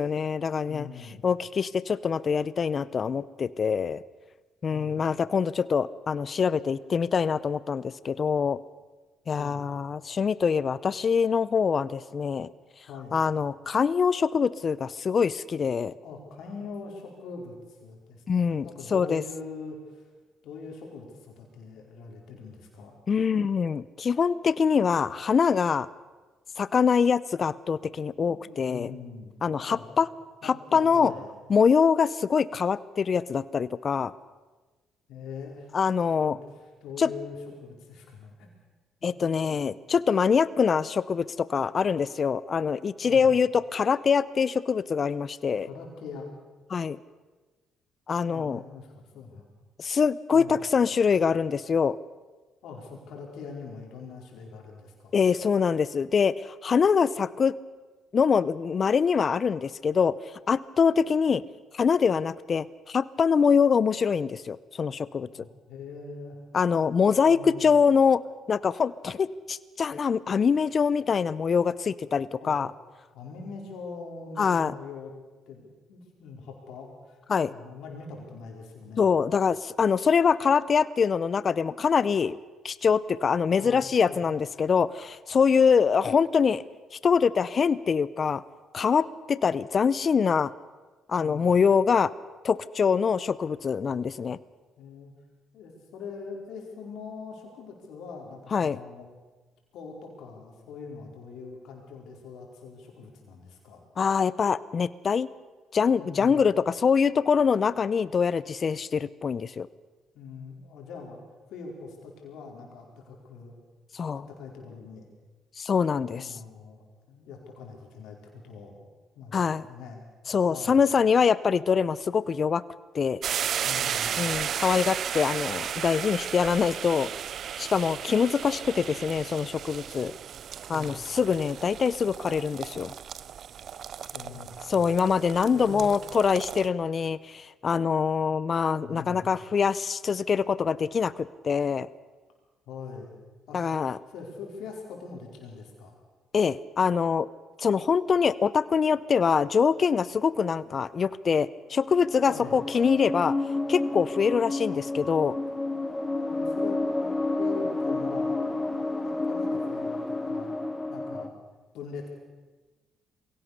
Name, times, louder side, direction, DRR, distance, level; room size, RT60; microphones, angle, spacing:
voice 1, 0.0-0.9 1.2-4.0 4.6-8.6 9.3-12.5 13.1-15.9 18.3-19.2 23.1-25.9 26.6-28.9 29.4-30.1 30.4-31.1 31.5-34.1 35.7-36.4 37.0-37.1 39.0-45.7 46.7-47.0 48.1-48.6 49.8-52.0 55.1-57.5 58.1-60.1 60.5-61.4 61.7-65.3 66.5-68.2 68.5-72.7 74.4-74.7 77.3-77.5 79.0-82.4 82.6-86.6 87.0-88.4 88.7-90.5 91.1-92.1 92.4-94.4 98.5-98.8 104.0-105.3 105.7-109.7 113.9-114.2 115.6-116.3 119.3-119.7 120.3-122.6 122.9-123.2 124.2-127.1 127.6-130.1 130.7-132.9 134.7-141.9 143.5-144.0 146.3-147.3 147.6-153.3 153.7-155.3, left 6 dB, 50° left, 18 dB, 0.7 m, -24 dB
voice 2, 0.6-1.2 4.7-5.0 9.3-9.7 12.9-13.2 16.0-20.1 20.4-22.9 28.2-29.3 29.7-30.0 30.4-31.3 35.1-35.7 36.2-38.5 39.0-39.6 43.0-43.4 45.6-46.3 48.2-49.5 50.3-50.6 52.6-55.1 65.3-66.4 67.3-67.8 72.4-72.7 73.1-75.1 75.5-77.2 77.5-79.1 83.5-84.2 91.2-91.6 94.8-95.1 95.5-99.1 99.7-103.8 106.0-106.4 110.1-111.2 111.5-113.5 114.1-115.1 116.1-118.8 119.1-119.4 119.7-120.0 120.5-120.9 123.6-124.2 130.7-131.1 134.1-134.9 135.5-135.8 138.8-139.4 142.7-143.1 143.5-145.9 152.3-152.6 156.2-157.1 157.4-158.3 159.0-160.5 160.9-161.3 161.7-162.1, left 5 dB, 75° left, 1 dB, 4.9 m, -42 dB
sound 1, 123.2-136.7, right 8 dB, 60° right, 0.7 m, -34 dB
sound 2, 151.8-161.3, left 2 dB, 15° left, 1.7 m, -30 dB
22.5 x 17.0 x 6.8 m, 1.3 s
supercardioid pair, 60°, 0 cm